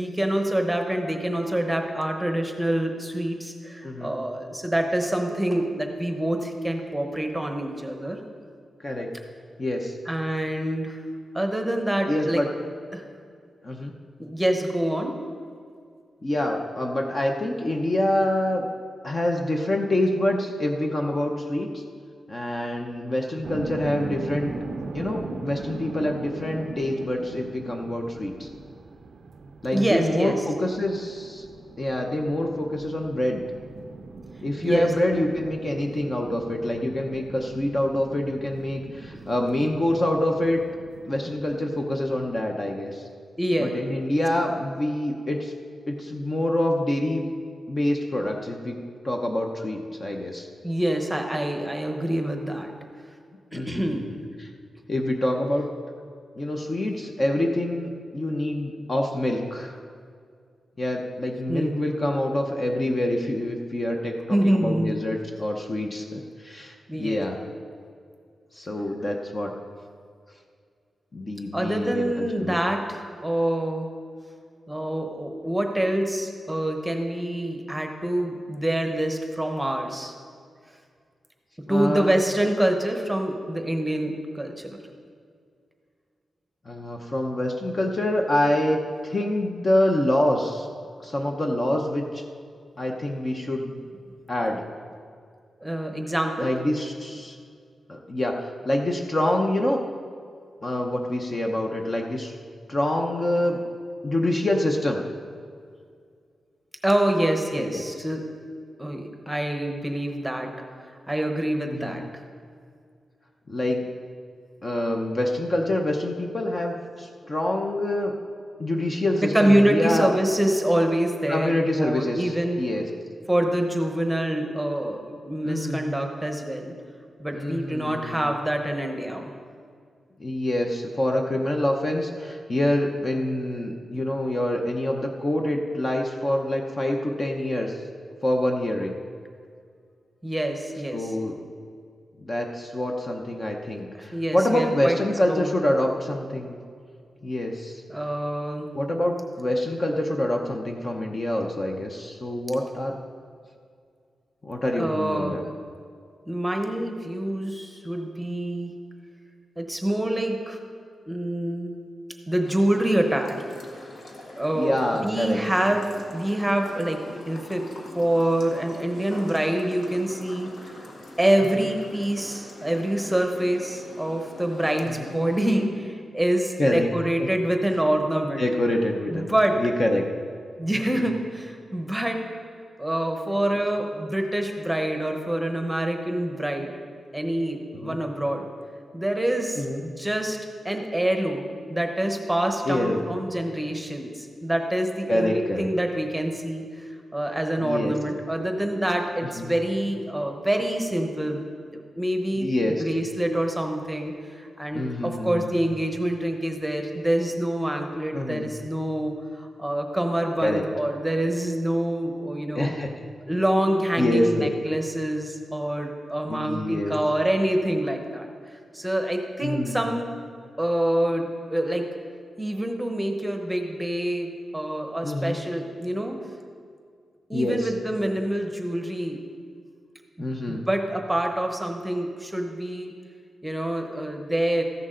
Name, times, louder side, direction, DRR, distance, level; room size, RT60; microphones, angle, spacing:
voice 1, 0.0-8.2 10.1-11.0 11.3-12.4 12.9-13.0 14.2-15.1 29.7-30.4 34.6-34.9 43.4-43.8 50.6-52.7 53.5-54.0 61.5-61.8 64.3-65.0 66.9-67.2 71.5-73.9 74.7-80.1 81.7-84.8 95.6-96.5 106.8-108.2 108.8-110.5 111.1-112.0 119.3-122.6 123.3-126.7 127.2-129.3 140.2-141.1 144.0-145.0 145.3-145.6 147.9-148.7 154.8-155.4 156.3-158.7 159.6-160.6 161.1-161.7 162.3-163.4 164.4-164.7 165.0-167.6 167.9-170.8 171.2-178.4 179.1-179.6 180.6-182.2 182.8-186.7 187.1-188.5 188.9-190.4 190.6-201.4 201.7-212.7 213.3-218.3 218.7-220.1 220.6-221.8 222.4-226.2 227.3-229.3 230.2-232.9 233.4-234.6, right 1 dB, 5° right, 3 dB, 1.0 m, -26 dB
voice 2, 9.6-10.0 12.1-12.5 13.6-14.0 16.2-18.7 19.0-21.8 22.3-24.5 24.9-28.5 29.6-31.4 31.8-33.4 34.4-40.6 41.0-43.0 43.6-45.5 45.9-47.2 47.7-48.8 49.0-50.5 53.5-54.5 54.9-55.7 56.4-59.7 60.8-67.4 68.5-69.5 71.1-72.7 81.7-82.2 86.7-90.7 91.0-92.2 92.8-93.8 94.3-94.6 96.4-97.4 97.9-99.8 100.6-102.3 102.7-103.6 104.0-105.0 107.6-107.8 111.7-112.0 113.5-113.8 114.6-118.1 118.6-120.1 121.3-122.9 125.4-125.9 127.3-128.2 130.2-137.8 138.2-139.0 140.9-141.4 142.2-146.6 147.2-147.8 148.7-153.0 154.4-155.4 164.5-165.4 174.9-175.1 176.6-176.9 177.2-177.3 178.4-180.0 180.9-181.0 187.7-188.0 189.6-189.8 192.6-193.0 195.1-195.7 197.6-197.9 199.4-199.5 202.4-202.8 204.7-205.5 208.1-208.5 210.4-210.6 212.5-212.9 214.0-214.5 216.3-216.9 219.4-219.8 225.0-225.4 227.3-227.7 230.2-230.7, left 1 dB, 30° left, 2 dB, 0.7 m, -26 dB
sound 1, 23.4-42.4, right 4 dB, 50° right, 0.5 m, -40 dB
sound 2, 162.5-175.6, left 1 dB, 55° left, 1.7 m, -44 dB
14.0 x 11.0 x 3.8 m, 2.2 s
wide cardioid pair, 165°, 0 cm